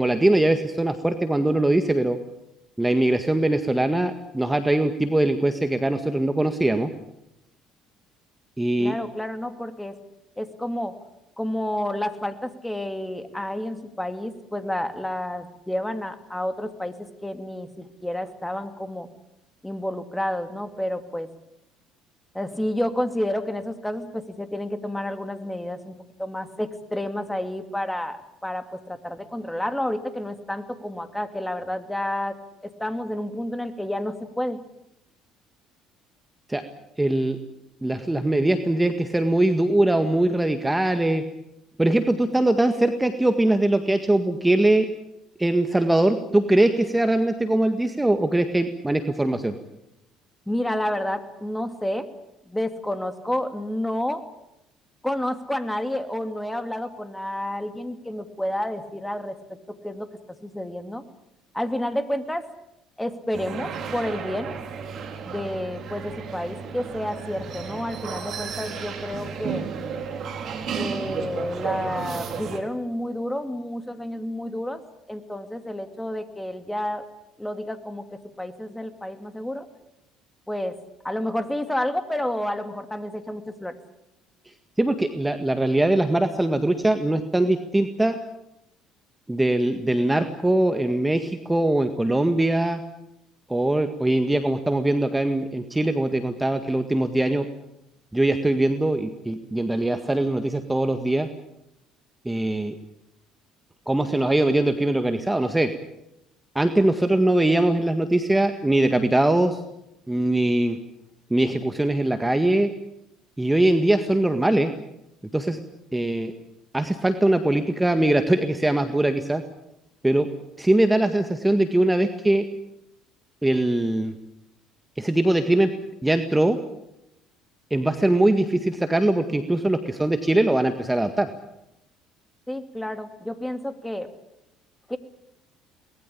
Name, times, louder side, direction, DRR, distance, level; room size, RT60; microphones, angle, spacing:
voice 1, 0.0-2.2 2.8-6.9 8.6-9.0 36.5-36.6 37.0-37.4 37.8-41.2 41.8-44.9 45.4-49.5 84.8-88.2 89.3-92.8 93.5-97.5 98.1-101.3 102.3-102.7 103.9-105.7 106.6-109.6 110.1-110.8 111.3-112.7 113.4-114.7 115.3-115.6 115.9-116.3 116.7-119.4 120.0-120.3 120.6-122.5 123.4-124.1 125.0-125.7 126.0-126.6 127.7-131.3, right 1 dB, 10° right, 8 dB, 1.8 m, -21 dB
voice 2, 8.8-9.9 10.4-10.9 11.4-19.1 19.6-21.3 22.3-34.6 50.5-52.1 52.5-54.2 55.0-59.4 59.7-60.1 60.4-61.0 61.5-62.5 63.0-64.5 65.3-69.7 70.7-74.8 75.1-77.0 77.4-79.7 80.5-80.8 81.0-83.7 132.5-134.1 134.9-135.0, left 1 dB, 5° left, 9 dB, 2.7 m, -30 dB
sound 1, 63.3-72.6, right 6 dB, 55° right, 3.3 m, -33 dB
23.5 x 20.0 x 8.6 m, 0.86 s
hypercardioid pair, 60°, 0 cm